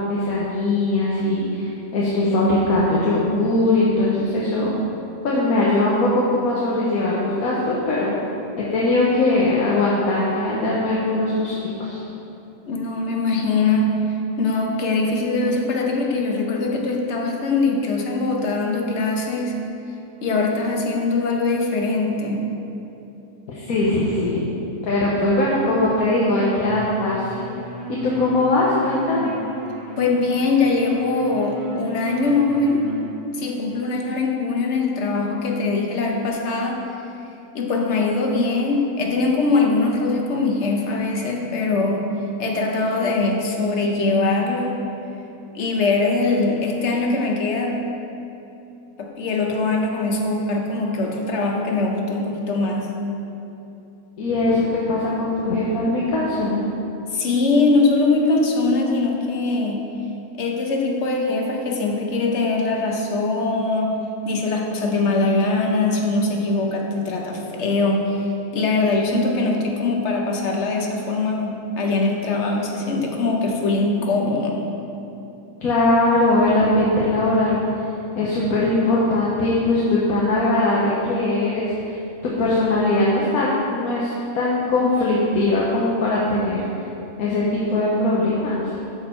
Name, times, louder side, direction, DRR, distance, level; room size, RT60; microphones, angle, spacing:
voice 1, 0.0-4.8 5.2-8.2 8.6-11.5 11.8-12.0 23.7-24.4 24.8-27.4 27.9-29.3 54.2-56.6 75.6-77.6 78.1-82.0 82.2-86.6 87.2-88.6, left 2 dB, 80° left, -6 dB, 1.4 m, -20 dB
voice 2, 12.7-14.0 14.4-19.6 20.2-22.4 30.0-32.9 33.3-36.9 37.5-42.1 42.4-44.9 45.5-47.9 49.0-52.9 57.1-59.9 60.4-64.0 64.2-74.7, left 3 dB, 55° left, 1 dB, 1.2 m, -22 dB
sound 1, 26.7-33.1, equal, 45° right, 0.8 m, -33 dB
12.5 x 4.4 x 4.4 m, 2.9 s
omnidirectional pair, 1.5 m